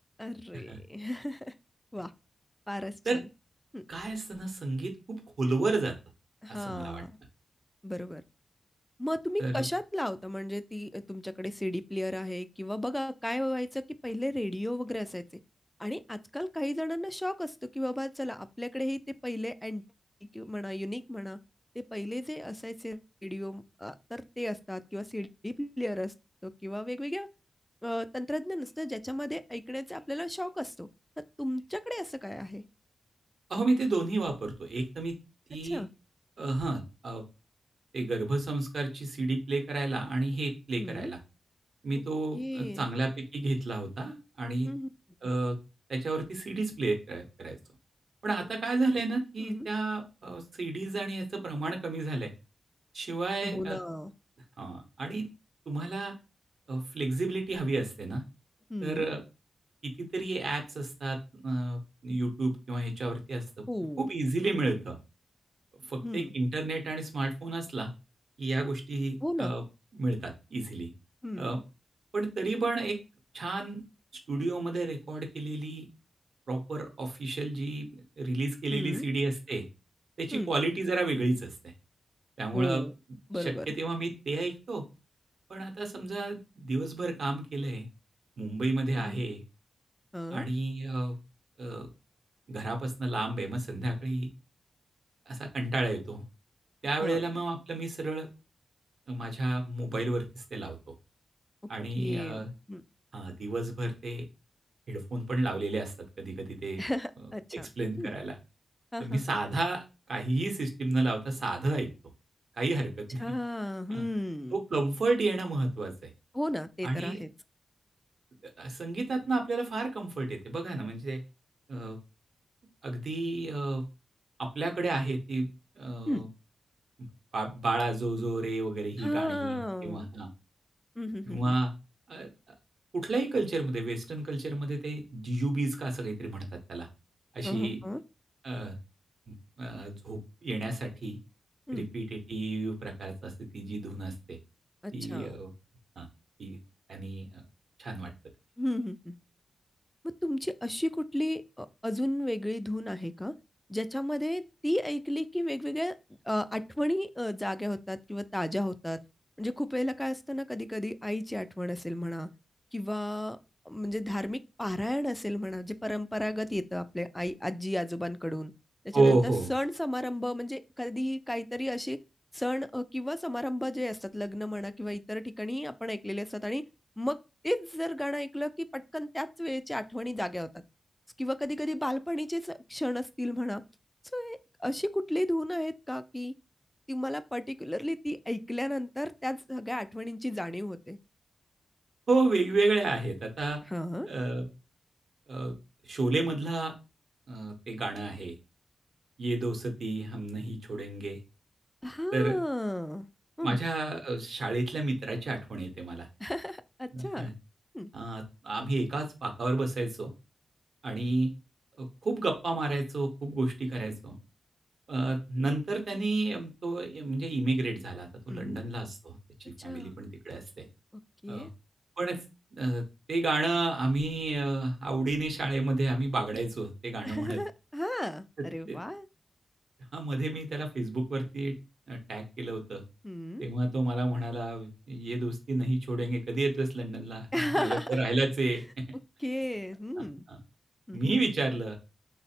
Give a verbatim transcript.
अरे! वाह! फारच तर छान. हं. काय असतं ना, संगीत खूप खोलवर जातं, असं मला हां, वाटतं. बरोबर. मग तुम्ही तर कशात लावता? म्हणजे ती तुमच्याकडे सीडी प्लेयर आहे किंवा बघा काय व्हायचं, की पहिले रेडिओ वगैरे असायचे आणि आजकाल काही जणांना शौक असतो, की बाबा चला आपल्याकडेही ते पहिले अँटिक म्हणा, युनिक म्हणा, ते पहिले जे असायचे रेडिओ अ, तर ते असतात किंवा सीडी प्लेयर असतं किंवा वेगवेगळ्या अ, तंत्रज्ञान असतं, ज्याच्यामध्ये ऐकण्याचा आपल्याला शौक असतो. तर तुमच्याकडे असं काय आहे? अहो, मी ते दोन्ही वापरतो. एक तर मी ती अच्छा. अ, हां, अ, ते गर्भसंस्कारची सीडी प्ले करायला आणि हे प्ले हं. करायला. मी तो ओके. अ, चांगल्यापैकी घेतला होता आणि हं, हं, अ, त्याच्यावरती सीडीज प्ले कर करायचो. पण आता काय झालंय ना, की हं. त्या अ, सीडीज आणि याचं प्रमाण कमी झालंय. शिवाय हो अ, ना. हां आणि तुम्हाला अ, फ्लेक्सिबिलिटी हवी असते ना, तर हं. अ, कितीतरी ॲप्स असतात. अ, YouTube किंवा ह्याच्यावरती असतं. हो. खूप इझिली मिळतं. फक्त एक हं. इंटरनेट आणि स्मार्टफोन असला, की या गोष्टी हो अ, ना. मिळतात इझिली. अ, हं. पण तरी पण एक छान स्टुडिओमध्ये रेकॉर्ड केलेली प्रॉपर ऑफिशियल जी रिलीज केलेली हं. सीडी असते, त्याची हं. क्वालिटी जरा वेगळीच असते. हो. त्यामुळं शक्य बरोबर. तेव्हा मी ते ऐकतो. पण आता समजा दिवसभर काम केलंय, मुंबईमध्ये हं. आहे हां. आणि अ, अ, घरापासून लांब आहे. मग संध्याकाळी असा कंटाळा येतो. हां. त्यावेळेला मग आपलं मी सरळ माझ्या मोबाईलवरतीच ते लावतो आणि ओके. अ, हं. हां, दिवसभर ते हेडफोन पण लावलेले असतात कधी-कधी ते अ, अच्छा. एक्सप्लेन हं. करायला. हां, तर मी हां. साधा काहीही सिस्टम न लावता साधं ऐकतो. काही हरकत अच्छा. नाही. हां, हं. तो कम्फर्ट येणं महत्वाचं आहे हो ना. ते तर आणि आहेच. अ, संगीतातनं आपल्याला फार कम्फर्ट येते. बघा ना, म्हणजे अ, अगदी अ, आपल्याकडे आहे ती अ, हं. बा बाळा जो जो रे वगैरे ही गाणी किंवा हां. हां, हं, हं, हं, किंवा हं. अ, अ, कुठल्याही कल्चरमध्ये वेस्टर्न कल्चरमध्ये ते जिजूबीज का असं काहीतरी म्हणतात त्याला. हं, हं, अशी हं. अ, अ, झोप येण्यासाठी हं. रिपिटेटिव्ह प्रकारचं असते ती जी धून असते. अच्छा. ती अ, हां, ती आणि अ, छान वाटतं ते. हं, हं, हं. मग तुमची अशी कुठली अ, अजून वेगळी धून आहे का? ज्याच्यामध्ये ती ऐकली की वेगवेगळ्या अ, आठवणी अ, जाग्या होतात किंवा ताज्या होतात? म्हणजे खूप वेळेला काय असतं ना, कधी-कधी आईची आठवण असेल म्हणा किंवा म्हणजे धार्मिक पारायण असेल म्हणा, जे परंपरागत येतं आपल्या आई आजी-आजोबांकडून. हो, त्याच्यानंतर हो. सण समारंभ म्हणजे कधी काहीतरी असे सण अ, किंवा समारंभ जे असतात, लग्न म्हणा किंवा इतर ठिकाणी आपण ऐकलेले असतात आणि मग तेच जर गाणं ऐकलं, की पटकन त्याच वेळेच्या आठवणी जाग्या होतात किंवा कधी-कधी बालपणीचेच क्षण असतील म्हणा. सो अशी कुठली धून आहेत का, की तुम्हाला पर्टिक्युलरली ती ऐकल्यानंतर त्याच सगळ्या आठवणींची जाणीव होते? हो, वेगवेगळ्या आहेत. आता हां. अ, अ, शोलेमधला अ, ते गाणं आहे, ये दोस्ती हम नहीं छोडेंगे. तर हां. हं. माझ्या अ, शाळेतल्या मित्राची आठवण येते मला. अच्छा. हं. अ, आम्ही एकाच बाकावर बसायचो आणि अ, खूप गप्पा मारायचो, खूप गोष्टी करायचो. अ, नंतर त्यांनी अम, तो ए- म्हणजे इमिग्रेट झाला. आता तो हं. लंडनला असतो. त्याची अच्छा. फॅमिली पण तिकडे असते. अ, ओके. पण अ, ते गाणं आम्ही अ, आवडीने शाळेमध्ये आम्ही बागडायचो ते गाणं म्हणत. हां. तर अरे ते वाह! हां, मध्ये मी त्याला Facebookवरती अ, टॅग केलं होतं. हं. तेव्हा तो मला म्हणाला, "ये दोस्ती नहीं छोडेंगे. कधी येतोयस लंडनला?" म्हणलं, "तर राहायलाच ये." ओके. हां, हं. हां. हं, मी हं. विचारलं,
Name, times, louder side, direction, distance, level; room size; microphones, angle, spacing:
voice 1, 0.2-1.5 1.9-2.1 2.7-3.3 3.7-3.8 6.4-7.2 7.8-8.2 9.0-15.2 15.8-19.8 20.3-21.4 21.8-26.1 26.4-27.3 27.8-30.9 31.4-32.6 35.7-35.9 40.7-41.1 42.3-42.9 44.6-44.9 49.4-49.7 53.4-54.1 58.7-59.1 63.7-64.1 64.4-64.6 66.0-66.3 69.2-69.5 71.2-71.5 78.7-79.1 80.3-80.5 82.5-82.9 83.3-83.7 89.0-89.2 90.1-90.5 97.0-97.2 102.0-102.8 106.8-107.7 108.0-108.1 108.9-109.2 113.2-114.6 116.3-117.3 126.1-126.2 129.0-130.1 131.0-131.5 137.4-138.0 141.7-141.9 144.8-145.3 148.6-149.2 150.0-153.3 153.7-155.9 156.3-159.0 159.4-162.3 162.7-163.4 163.7-168.5 168.8-172.0 172.3-176.7 177.0-177.2 177.4-180.5 181.2-183.6 184.1-186.3 186.9-191.0 193.7-194.1 201.8-203.1 203.4-203.6 206.2-207.3 207.7-207.9 218.3-218.6 219.6-219.9 221.2-221.5 227.0-229.1 233.0-233.5 237.3-238.0 239.2-240.2 240.9-241.1, left 1 dB, 10° left, 0.4 m, -34 dB
voice 2, 3.9-5.9 6.5-7.0 9.4-9.7 33.5-35.1 35.5-35.8 36.4-37.2 37.9-41.2 41.8-44.7 45.2-45.6 45.9-47.6 48.2-52.3 52.9-53.8 54.6-55.3 55.7-56.1 56.7-58.2 58.8-59.2 59.8-63.7 64.0-65.0 65.9-67.9 68.4-69.6 69.9-70.9 71.4-71.6 72.1-73.0 73.3-73.8 74.3-75.9 76.5-79.7 80.2-81.5 82.4-82.8 83.3-84.8 85.5-87.9 88.4-89.4 90.3-91.2 91.6-91.9 92.5-94.3 95.3-96.2 96.8-98.3 99.1-100.8 101.7-102.5 103.1-104.3 104.9-106.8 107.8-108.3 109.0-111.9 112.6-113.2 113.9-114.1 114.5-116.1 116.8-117.2 118.6-121.2 121.7-122.0 122.8-123.9 124.4-125.5 125.8-126.3 127.3-130.3 131.3-131.7 132.1-132.5 132.9-136.9 137.3-137.8 138.4-138.8 139.3-141.2 141.7-144.4 144.9-145.5 146.0-146.1 146.4-146.6 146.9-147.4 147.8-148.1 168.9-169.5 192.1-193.6 194.1-194.5 195.3-195.6 195.8-196.7 197.3-198.3 199.2-201.2 202.1-202.4 203.4-206.1 206.9-207.3 207.9-210.1 210.8-211.3 211.8-214.2 214.9-219.2 219.6-220.7 221.3-221.5 222.0-222.2 222.5-227.4 228.4-228.8 229.9-231.6 231.9-232.8 233.4-238.8 239.9-240.4 240.9-241.8, right 2 dB, 70° right, 0.9 m, -31 dB
3.1 x 2.1 x 4.2 m
cardioid pair, 55°, 0 cm